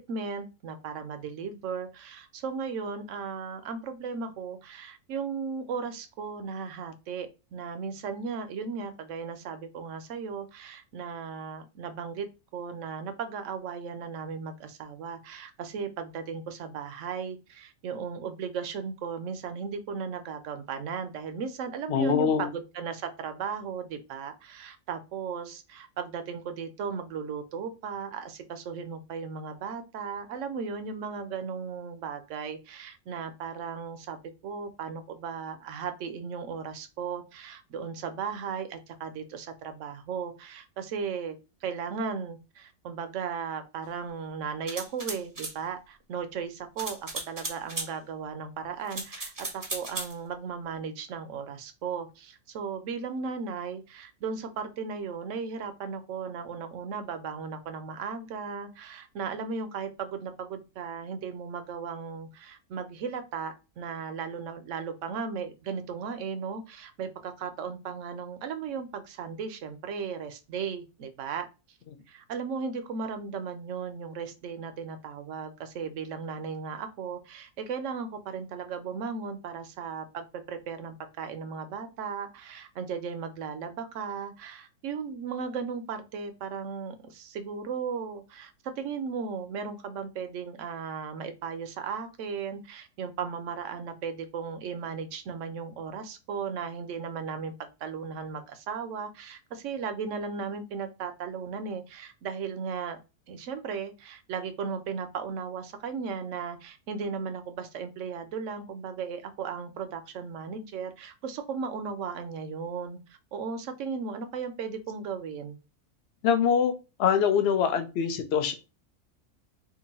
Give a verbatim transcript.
treatment na para ma-deliver. So ngayon, ah, ang problema ko, yung oras ko nahahati na minsan nga, yun nga kagaya ng sabi ko nga sa'yo na nabanggit ko na napag-aawayan na namin mag-asawa. Kasi pagdating ko sa bahay, yoong obligasyon ko minsan hindi ko na nagagampanan dahil minsan alam mo yun, yung Oo, pagod ka na sa trabaho, 'di ba? Tapos pagdating ko dito magluluto pa, aasikasuhin mo pa yung mga bata, alam mo yun, yung mga gano'ng bagay na parang sabi ko, paano ko ba hahatiin yung oras ko doon sa bahay at saka dito sa trabaho. Kasi kailangan kumbaga parang nanay ako, eh, 'di ba? No choice ako, ako talaga ang gagawa ng paraan at ako ang magma-manage ng oras ko. So bilang nanay, do'n sa parte na 'yun nahihirapan ako na unang-una babangon ako ng maaga, na alam mo 'yung kahit pagod na pagod ka hindi mo magawang maghilata na lalo na lalo pa nga may ganito nga, eh, 'no, may pagkakataon pa nga nung alam mo 'yung 'pag Sunday siyempre rest day, 'di ba? Alam mo hindi ko maramdaman 'yun, yung rest day na tinatawag kasi bilang nanay nga ako, eh, kailangan ko pa rin talaga bumangon para sa pagpe-prepare ng pagkain ng mga bata, andiya diyan maglalaba ka, yung mga gano'ng parte parang siguro sa tingin mo meron ka bang puwedeng, ah, maipayo sa akin, yung pamamaraan na puwede kong i-manage naman yung oras ko na hindi naman namin pagtalunan mag-asawa? Kasi lagi na lang namin pinagtatalunan, eh. Dahil nga, eh, siyempre lagi ko naman pinapaunawa sa kanya na hindi naman ako basta empleyado lang, kumbaga, eh, ako ang production manager. Gusto kong maunawaan niya 'yun. Oo, sa tingin mo ano kayang puwede kong gawin? alam mo, ah, naunawaan ko yung sitwasyon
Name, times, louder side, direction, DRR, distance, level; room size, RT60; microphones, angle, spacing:
voice 1, 0.0-34.2 34.4-71.5 72.1-103.0 103.3-113.0 113.3-115.6, right 6 dB, 65° right, 9 dB, 0.8 m, -36 dB
voice 2, 21.9-22.5 116.2-116.7 117.0-118.5, left 7 dB, 65° left, 8 dB, 0.6 m, -24 dB
sound 1, 44.7-45.5 46.8-47.9 48.9-50.1, right 2 dB, 25° right, 0.4 m, -36 dB
2.9 x 2.4 x 3.9 m, 0.28 s
omnidirectional pair, 1.6 m